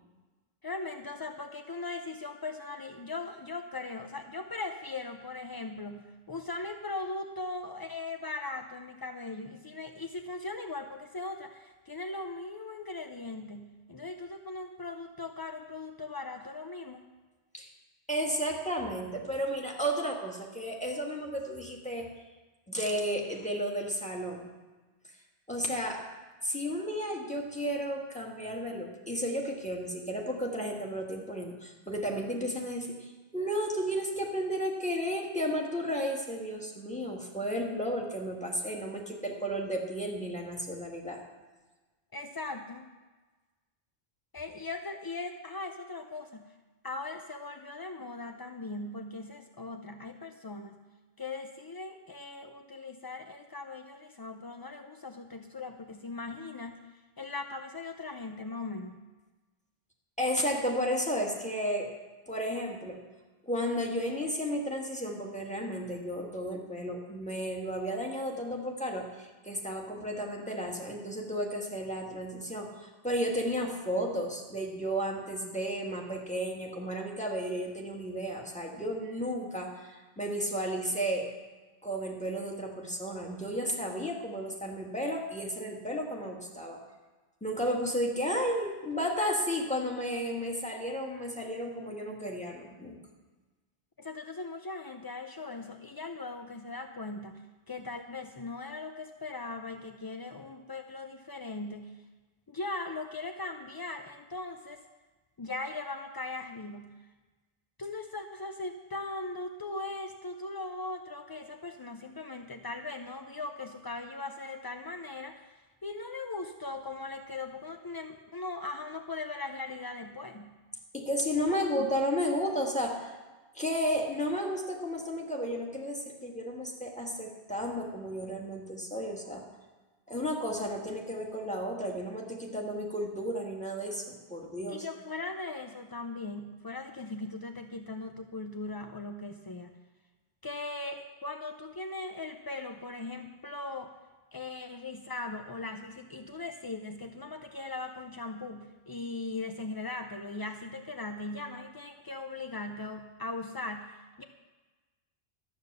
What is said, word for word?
Realmente, o sea, porque es que una decisión personal, y yo, yo creo, o sea, yo prefiero, por ejemplo, usar mi producto eh, barato en mi cabello, y si, me, y si funciona igual, porque esa es otra, tiene los mismos ingredientes, entonces tú te pones un producto caro, un producto barato, lo mismo. Exactamente, pero mira, otra cosa, que eso mismo que tú dijiste de, de lo del salón. O sea, si un día yo quiero cambiar de look, y soy yo que quiero, ni siquiera porque otra gente me lo está imponiendo, porque también te empiezan a decir, no, tú tienes que aprender a quererte, a amar tus raíces. Dios mío, fue el globo el que me pasé, no me quité el color de piel ni la nacionalidad. Exacto. Eh, y, otra, y es, ah, es otra cosa. Ahora se volvió de moda también, porque esa es otra. Hay personas que deciden eh, utilizar el cabello rizado, pero no les gusta su textura, porque se imaginan en la cabeza de otra gente, más o menos. Exacto, por eso es que, por ejemplo, cuando yo inicié mi transición, porque realmente yo todo el pelo me lo había dañado tanto por calor que estaba completamente lacio, entonces tuve que hacer la transición. Pero yo tenía fotos de yo antes de más pequeña, cómo era mi cabello, y yo tenía una idea. O sea, yo nunca me visualicé con el pelo de otra persona. Yo ya sabía cómo iba a estar mi pelo y ese era el pelo que me gustaba. Nunca me puse de que, ay, va a estar así cuando me, me salieron, me salieron como yo no quería, no, nunca. Exacto, entonces mucha gente ha hecho eso y ya luego que se da cuenta que tal vez no era lo que esperaba y que quiere un pelo diferente, ya lo quiere cambiar, entonces ya ahí le van a caer arriba. Tú no estás aceptando, tú esto, tú lo otro, que esa persona simplemente tal vez no vio que su cabello iba a ser de tal manera y no le gustó cómo le quedó, porque uno, tiene, uno, ajá, uno puede ver la realidad después. Y que si no me gusta, no me gusta, o sea, que no me guste cómo está mi cabello no quiere decir que yo no me esté aceptando como yo realmente soy, o sea, es una cosa, no tiene que ver con la otra, yo no me estoy quitando mi cultura ni nada de eso, por Dios. Y que fuera de eso también, fuera de que, de que tú te estés quitando tu cultura o lo que sea, que cuando tú tienes el pelo, por ejemplo, eh, rizado o lacio, y tú decides que tú no más te quieres lavar con champú y desenredártelo y así te quedaste, y ya nadie tiene que obligarte a usar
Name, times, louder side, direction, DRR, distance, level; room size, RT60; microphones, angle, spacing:
voice 1, 0.6-17.0 42.1-42.9 44.3-46.5 46.8-50.8 51.2-56.8 57.2-58.9 94.0-97.4 97.7-101.9 102.5-104.9 105.4-106.9 107.8-115.6 115.8-120.5 121.5-121.9 134.7-139.8 140.4-144.0 144.3-154.2, left 3 dB, 35° left, 5 dB, 0.3 m, -39 dB
voice 2, 18.1-22.1 22.7-24.5 25.5-26.0 26.4-41.2 60.2-61.9 62.3-63.0 63.4-81.3 81.8-86.8 87.4-93.0 120.9-123.2 123.5-129.4 130.1-134.9, equal, 5° left, 0 dB, 1.7 m, -33 dB
12.0 x 8.9 x 6.7 m, 1.3 s
omnidirectional pair, 1.2 m